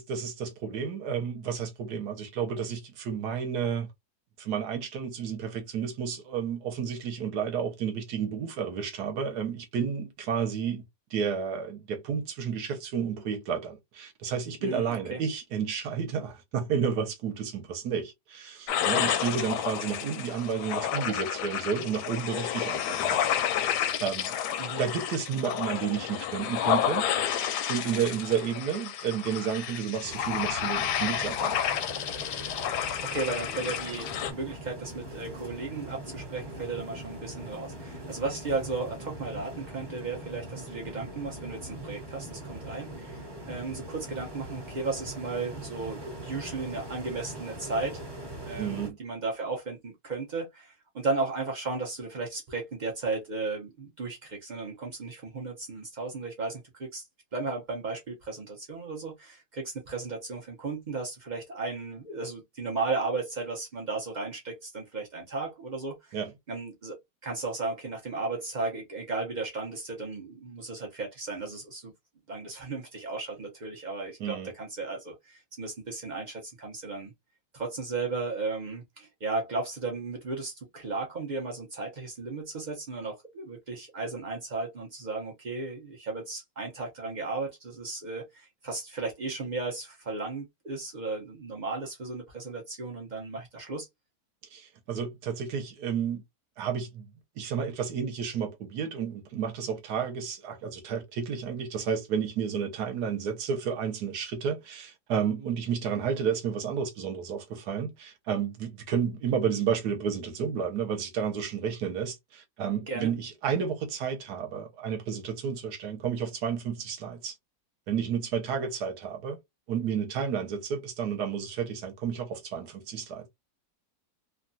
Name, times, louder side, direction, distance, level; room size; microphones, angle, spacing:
voice 1, 0.0-3.9 4.4-10.8 11.1-23.2 24.0-24.3 24.8-27.1 27.7-31.6 48.6-49.0 66.1-66.3 74.2-74.5 94.5-96.2 96.6-97.1 97.4-117.3 117.9-119.4 119.7-123.3, right 7 dB, 65° right, 1.2 m, -31 dB
voice 2, 14.6-15.2 24.6-24.8 33.0-43.2 43.5-48.0 48.4-57.1 57.3-66.2 66.5-67.0 67.2-71.9 72.3-77.1 77.5-93.9 112.9-113.1, right 3 dB, 85° right, 0.4 m, -35 dB
sound 1, 18.7-34.3, left 10 dB, 75° left, 1.1 m, -30 dB
sound 2, 30.0-48.9, right 1 dB, 20° right, 0.7 m, -41 dB
3.1 x 2.2 x 2.6 m
omnidirectional pair, 1.9 m